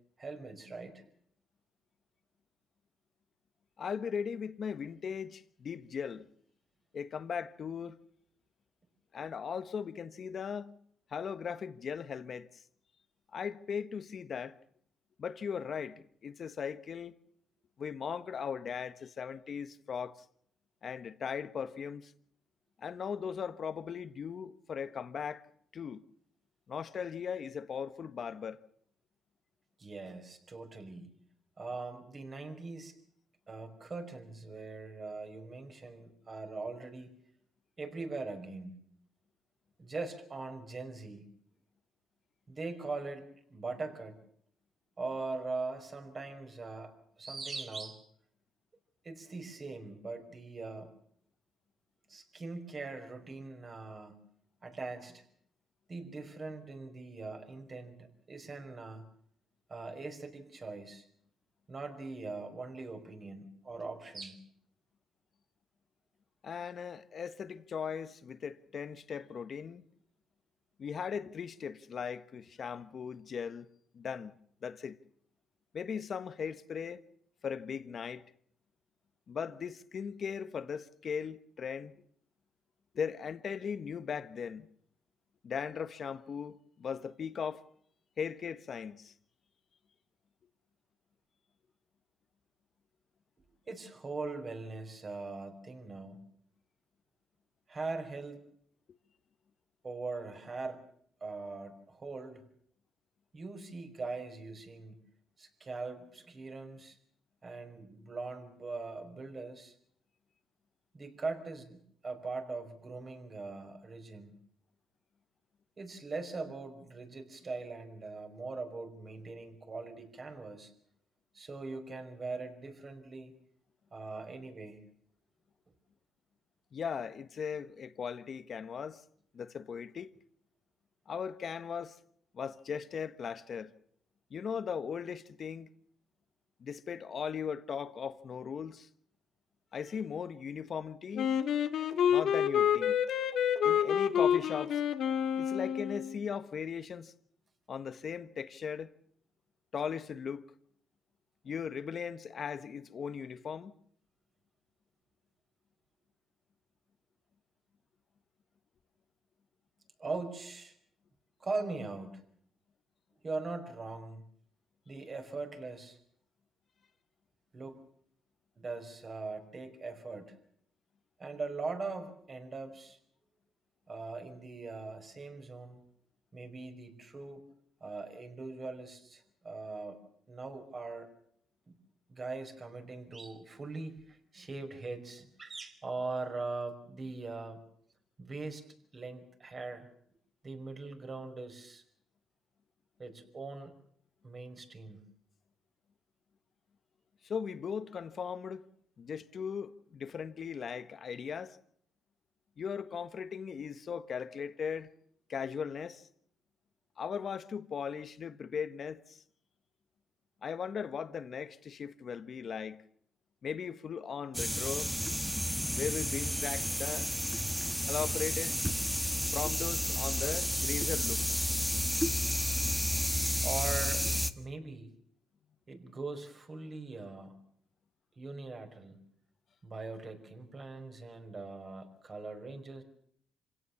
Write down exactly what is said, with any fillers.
Helmets, right? I'll be ready with my vintage deep gel, a comeback tour, and also we can see the holographic gel helmets. I'd pay to see that, but you are right, it's a cycle. We mocked our dad's seventies frocks and Tide perfumes, and now those are probably due for a comeback too. Nostalgia is a powerful barber. Yes, totally. Um, the nineties uh, curtains, where uh, you mentioned, are already everywhere again. Just on Gen Z, they call it buttercut, or uh, sometimes uh, something now. It's the same, but the uh, skincare routine uh, attached. The different in the uh, intent is an uh, uh, aesthetic choice, not the uh, only opinion or option. An uh, aesthetic choice with a ten step routine. We had a three steps like shampoo, gel, done. That's it. Maybe some hairspray for a big night. But this skincare for the scale trend, they're entirely new back then. Dandruff shampoo was the peak of hair care science. It's whole wellness uh, thing now. Hair health over hair uh, hold. You see guys using scalp serums and blonde uh, builders. The cut is a part of grooming uh, regime. It's less about rigid style and uh, more about maintaining quality canvas so you can wear it differently uh, anyway. Yeah, it's a, a quality canvas. That's a poetic. Our canvas was just a plaster. You know the oldest thing, despite all your talk of no rules, I see more uniformity not than you think. In any coffee shops, it's like in a sea of variations on the same textured, polished look. Your rebellions as its own uniform. Ouch! Call me out. You're not wrong. The effortless look does uh, take effort, and a lot of end ups uh, in the uh, same zone. Maybe the true uh, individualists uh, now are guys committing to fully shaved heads or uh, the uh, waist length hair. The middle ground is its own mainstream. So we both conformed just to differently like ideas. Your comforting is so calculated casualness. Our was too polished preparedness. I wonder what the next shift will be like. Maybe full on retro, where we bring back the elaborated promptos on the greaser look. Or maybe it goes fully uh, unilateral biotech implants and uh, color ranges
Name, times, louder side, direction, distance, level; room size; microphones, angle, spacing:
voice 1, 0.2-1.0 29.8-31.1 31.6-32.9 33.5-37.1 37.8-38.8 39.8-41.3 42.5-43.3 43.5-44.2 45.0-48.0 49.0-50.9 52.1-54.2 54.6-55.2 55.9-59.0 59.7-61.0 61.7-64.4 93.7-96.2 97.7-98.4 99.8-100.8 101.2-102.4 103.3-105.0 105.4-107.0 107.4-109.7 110.9-111.8 112.0-114.4 115.8-120.7 121.3-123.3 123.9-124.8 151.5-151.6 160.0-160.7 161.4-162.2 163.2-164.2 164.9-166.0 167.5-167.8 168.6-170.4 171.2-173.0 173.9-175.8 176.3-177.4 177.8-180.0 180.3-181.1 181.7-181.8 182.1-187.6 188.2-188.6 188.9-189.9 190.4-191.8 193.0-193.7 194.2-195.0 223.4-224.1 224.4-224.9 225.7-227.4 228.1-229.0 229.6-232.8, right 3 dB, 35° right, 5.2 m, -41 dB
voice 2, 3.8-6.2 6.9-8.0 9.1-10.7 11.1-12.6 13.3-14.6 15.2-17.1 17.8-20.2 20.8-22.1 22.8-25.4 25.7-26.0 26.7-28.6 66.4-69.8 70.8-73.7 73.9-74.3 74.6-75.0 75.7-77.0 77.4-78.2 79.3-82.1 82.9-84.7 85.4-87.6 88.2-89.1 126.7-129.0 129.3-130.1 131.1-132.0 132.3-133.7 134.3-135.7 136.6-138.9 139.7-141.3 142.1-143.0 143.6-144.8 145.4-147.1 147.7-148.9 149.7-150.4 151.4-153.7 197.2-198.7 199.0-201.6 202.6-204.9 205.3-206.1 207.0-209.2 210.4-212.8 213.4-214.9 215.8-217.1 217.9-218.6 219.3-221.2, left 7 dB, 50° left, 1.4 m, -38 dB
Wind instrument woodwind instrument, 141.2-146.2, left 9 dB, 70° left, 2.0 m, -28 dB
sound 1, 214.3-224.3, equal, ahead, 1.6 m, -31 dB
27.0 x 17.0 x 7.2 m
cardioid pair, 90°, 0 cm